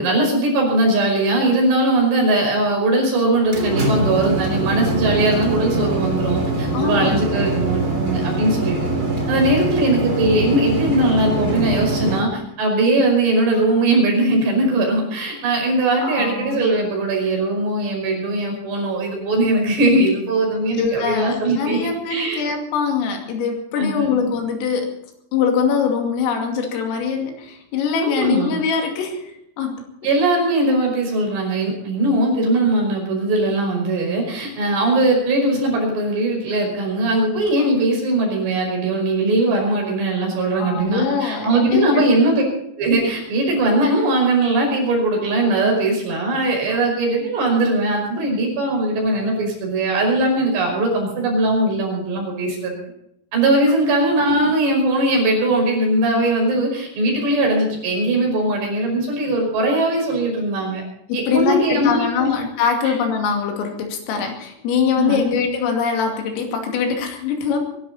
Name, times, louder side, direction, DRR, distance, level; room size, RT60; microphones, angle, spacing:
voice 1, 0.0-8.9 9.3-21.8 22.1-22.4 23.8-24.2 28.0-28.5 30.0-42.4 42.8-52.9 53.3-60.8 61.1-62.3 62.9-63.0 65.0-65.3, right 2 dB, 55° right, 0 dB, 7.4 m, -20 dB
sound 1, 3.3-12.2, right 2 dB, 20° right, 3.0 m, -23 dB
voice 2, 6.7-7.2 16.0-16.7 20.7-25.0 25.3-29.8 37.6-37.7 40.5-42.1 46.7-46.8 61.1-67.6, left 6 dB, 80° left, 3 dB, 5.1 m, -23 dB
23.0 x 13.0 x 4.2 m, 0.77 s
omnidirectional pair, 5.9 m